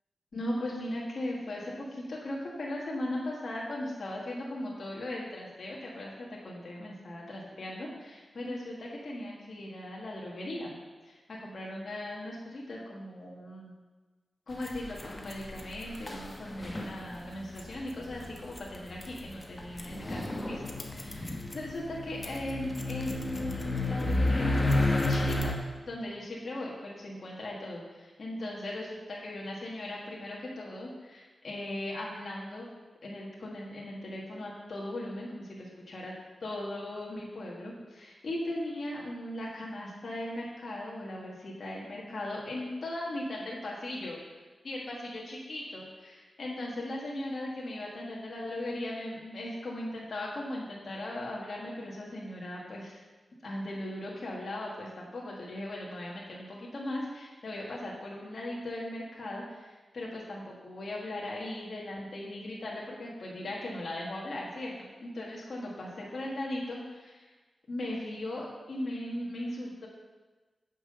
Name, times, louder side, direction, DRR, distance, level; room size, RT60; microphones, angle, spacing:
voice 1, 0.3-10.8 11.1-13.7 14.5-25.6 25.9-32.7 33.0-36.1 36.4-44.2 44.6-53.0 53.4-67.3 67.7-69.9, left 1 dB, 50° left, -4 dB, 1.6 m, -38 dB
sound 1, 14.6-25.5, left 2 dB, 20° left, 1.0 m, -32 dB
9.2 x 5.8 x 6.7 m, 1.3 s
wide cardioid pair, 145°, 0 cm